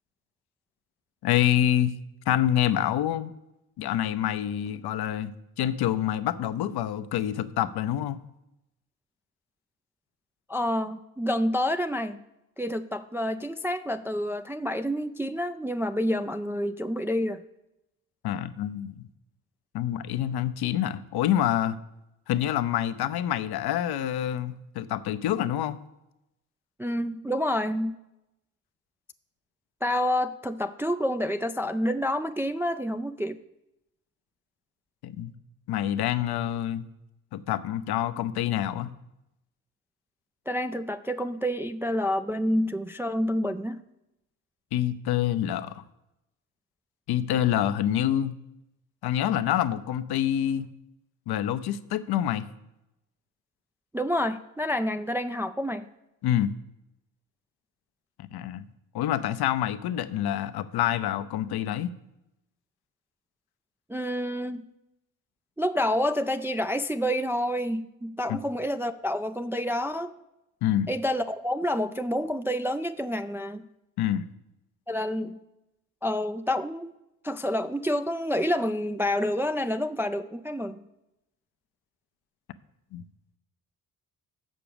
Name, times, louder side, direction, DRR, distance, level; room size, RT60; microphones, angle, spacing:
voice 1, 1.2-1.9 2.3-3.3 3.8-8.2 18.2-19.1 19.7-21.8 22.3-25.8 35.0-35.3 35.7-36.9 37.3-38.9 44.7-45.8 47.1-48.3 49.0-50.7 51.3-52.5 56.2-56.5 58.2-58.6 58.9-61.9 68.3-68.4 70.6-70.9 74.0-74.3 82.9-83.0, left 11 dB, 60° left, 12 dB, 0.7 m, -27 dB
voice 2, 10.5-12.2 12.6-17.4 26.8-27.9 29.8-33.4 40.5-43.8 53.9-55.8 63.9-64.6 65.6-70.1 70.9-73.6 74.9-75.4 76.0-76.9 77.2-80.8, equal, 5° right, 8 dB, 0.3 m, -28 dB
6.8 x 6.2 x 7.0 m, 0.90 s
hypercardioid pair, 45°, 43 cm